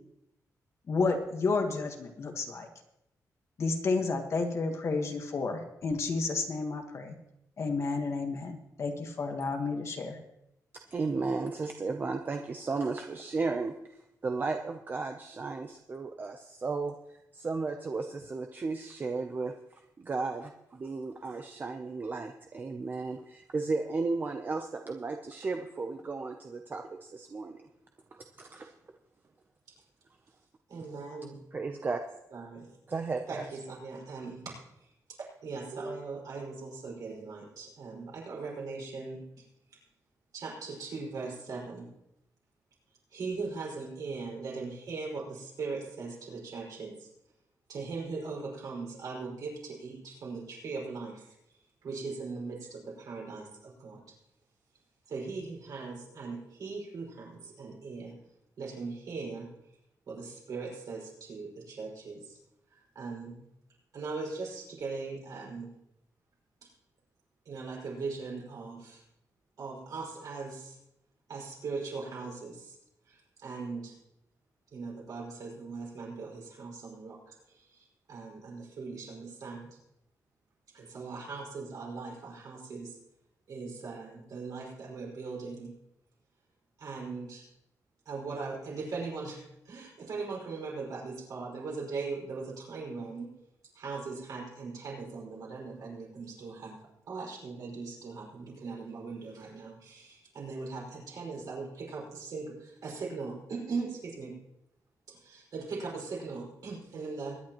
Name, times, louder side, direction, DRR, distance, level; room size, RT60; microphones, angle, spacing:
voice 1, 0.9-2.7 3.6-7.1 7.6-10.2, left 4 dB, 45° left, 4 dB, 1.5 m, -31 dB
voice 2, 10.9-16.9 17.3-27.6 28.4-28.7 31.5-32.0 32.9-33.5, right 4 dB, 30° right, 4 dB, 0.7 m, -34 dB
voice 3, 30.7-31.4 32.3-32.7 33.3-34.5 35.4-39.2 40.3-41.9 43.1-47.1 47.7-51.3 51.8-54.0 55.1-58.1 58.6-59.5 60.1-62.4 62.7-63.4 63.9-65.7 67.5-69.0 69.6-70.8 71.3-72.8 73.1-73.9 74.7-79.7 80.7-83.0 83.5-85.7 86.8-87.4 88.1-93.3 93.7-96.8 97.1-104.3 105.1-107.4, right 4 dB, 65° right, -3 dB, 5.4 m, -39 dB
22.5 x 10.5 x 3.0 m, 0.83 s
wide cardioid pair, 180°, 7 cm